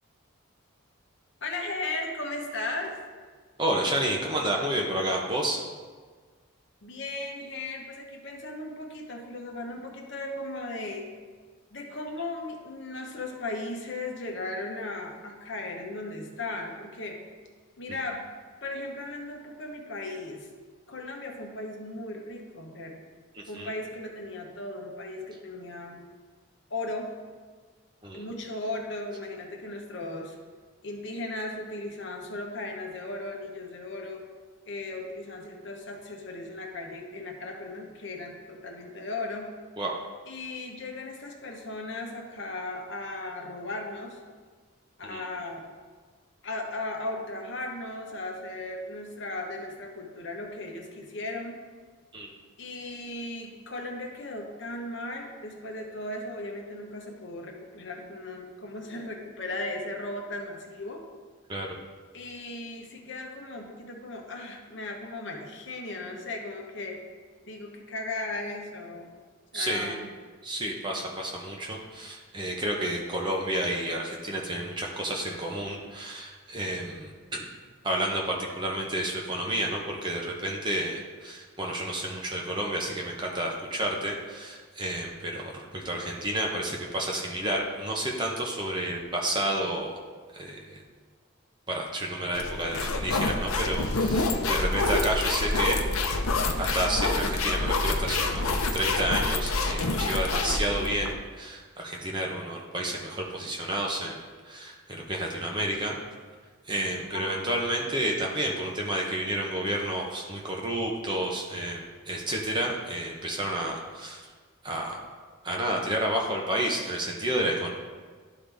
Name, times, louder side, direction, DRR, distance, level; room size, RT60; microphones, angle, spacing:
voice 1, 1.4-3.1 6.8-11.1 11.7-17.2 17.8-18.2 18.6-20.5 20.9-23.0 23.5-26.0 26.7-27.1 28.1-30.4 30.8-34.2 34.7-39.6 40.3-44.2 45.0-45.7 46.4-51.6 52.6-61.0 62.1-67.0 67.5-69.1 69.5-70.1 107.1-107.6, left 2 dB, 55° left, 1 dB, 1.0 m, -36 dB
voice 2, 3.6-5.6 23.3-23.7 28.0-28.2 39.8-39.9 45.0-45.2 52.1-52.3 61.5-61.7 69.5-70.0 70.4-77.4 77.8-89.9 90.3-90.8 91.7-95.8 96.6-106.0 106.6-114.2 114.6-115.0 115.4-117.7, right 1 dB, 20° right, -1 dB, 0.8 m, -30 dB
sound 1, 92.3-101.1, left 3 dB, 85° left, 0.7 m, -27 dB
11.5 x 3.9 x 3.4 m, 1.5 s
head